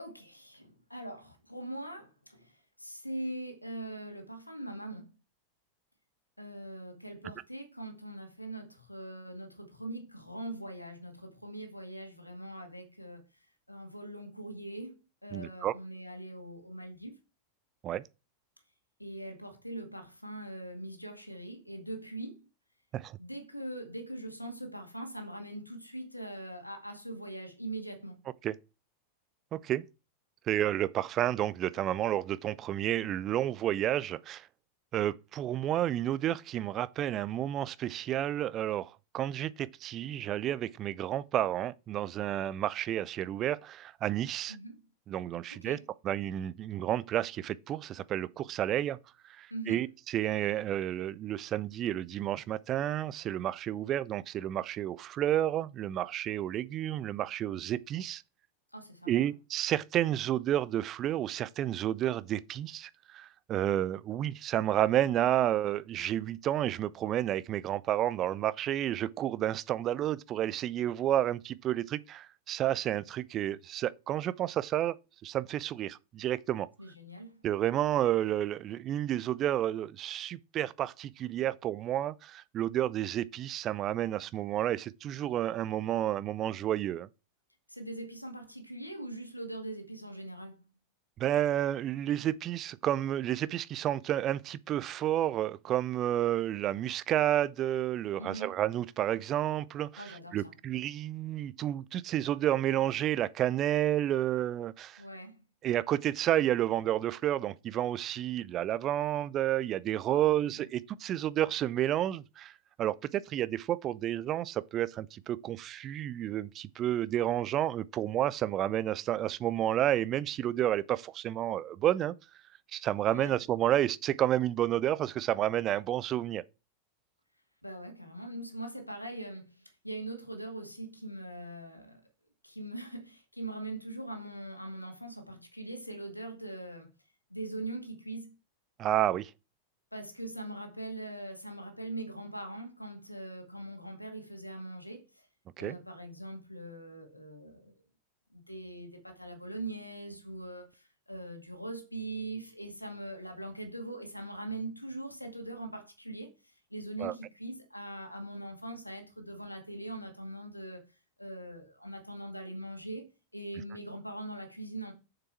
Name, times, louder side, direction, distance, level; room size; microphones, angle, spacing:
voice 1, 0.0-5.2 6.4-13.2 13.7-17.1 19.0-22.4 23.2-28.2 44.5-44.8 45.5-45.8 49.5-49.8 58.7-59.3 76.8-77.4 87.7-90.8 98.2-98.6 100.0-100.5 105.0-105.4 110.1-110.3 110.5-110.6 123.1-123.4 127.6-132.0 132.4-136.9 137.3-138.4 139.9-145.3 145.6-147.8 148.3-160.8 161.2-164.9, right 1 dB, 85° left, 2.0 m, -42 dB
voice 2, 15.3-15.7 17.8-18.0 22.9-23.2 28.4-28.5 29.5-29.8 30.5-34.5 34.9-44.6 45.1-45.8 46.0-49.0 49.4-58.2 59.1-75.0 75.2-76.7 77.4-87.1 91.2-105.0 105.6-112.5 112.8-122.1 122.7-126.4 138.8-139.3 145.6-145.8 157.0-157.1, right 12 dB, 30° right, 0.4 m, -30 dB
7.1 x 6.7 x 4.4 m
figure-of-eight pair, 90°, 0 cm